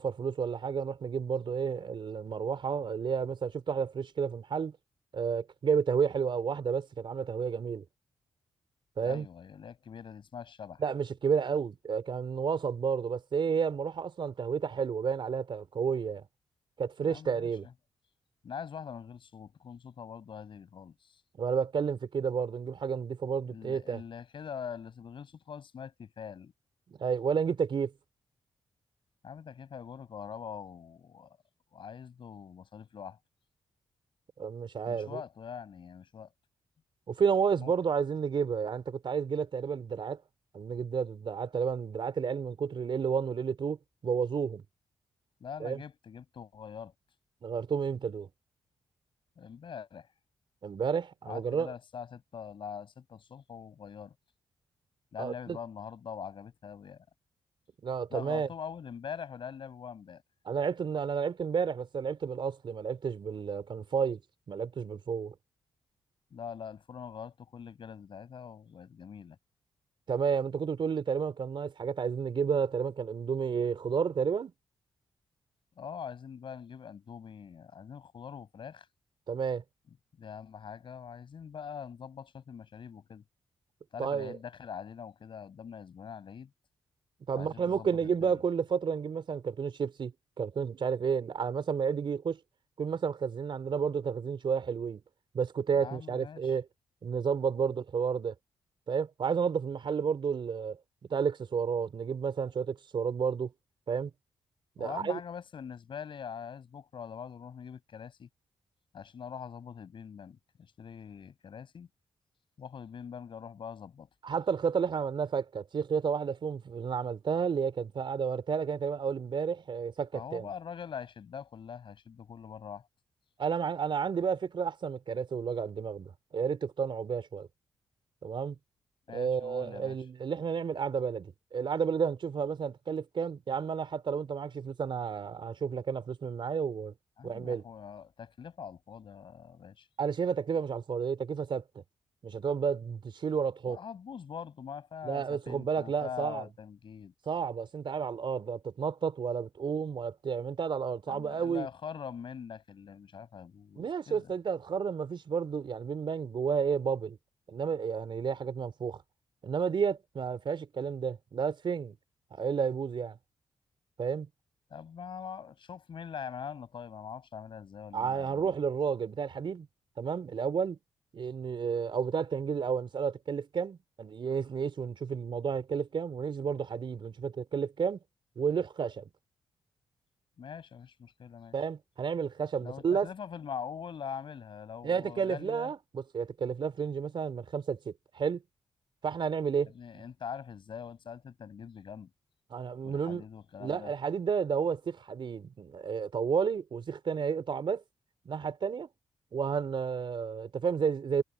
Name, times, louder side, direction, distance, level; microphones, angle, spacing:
voice 1, 0.0-4.7 5.1-7.8 9.0-9.3 10.8-16.2 16.8-17.7 21.3-24.0 26.9-27.9 34.4-35.2 37.1-40.2 40.5-43.8 44.0-44.6 45.6-45.8 47.4-48.3 50.6-51.7 55.2-55.6 57.8-58.5 60.4-64.2 64.5-65.3 70.1-74.5 79.3-79.6 84.0-84.4 87.3-92.4 92.8-95.0 95.3-96.7 97.0-98.3 98.9-100.8 101.1-103.5 103.9-104.1 104.8-105.2 114.2-120.5 123.4-127.5 128.2-128.6 129.1-136.9 137.2-137.6 140.0-141.8 142.2-143.8 145.0-146.5 147.3-151.7 153.8-157.2 157.5-159.0 159.4-161.9 162.3-163.2 164.0-164.3 167.9-169.7 170.0-170.8 171.1-178.0 178.4-179.1 181.5-183.1 184.8-188.4 189.0-190.0 192.5-193.2 193.6-197.8 198.2-198.9 199.3-201.2, right 6 dB, 60° right, 4.8 m, -31 dB
voice 2, 9.0-10.8 17.0-17.7 18.4-21.2 23.5-26.5 29.2-31.4 31.7-33.2 34.9-36.3 37.6-37.7 45.4-46.9 49.4-50.1 51.3-54.1 55.1-57.0 58.1-60.2 66.3-69.4 75.8-78.9 80.2-83.2 83.9-86.5 87.3-88.4 95.7-96.5 104.8-108.3 108.9-111.9 112.6-114.1 120.1-122.9 129.1-130.0 137.2-139.9 143.7-147.1 151.1-154.3 164.7-168.5 180.4-181.5 182.6-185.7 189.7-192.1 192.8-193.9, left 7 dB, 65° left, 6.9 m, -43 dB
cardioid pair, 60°, 9 cm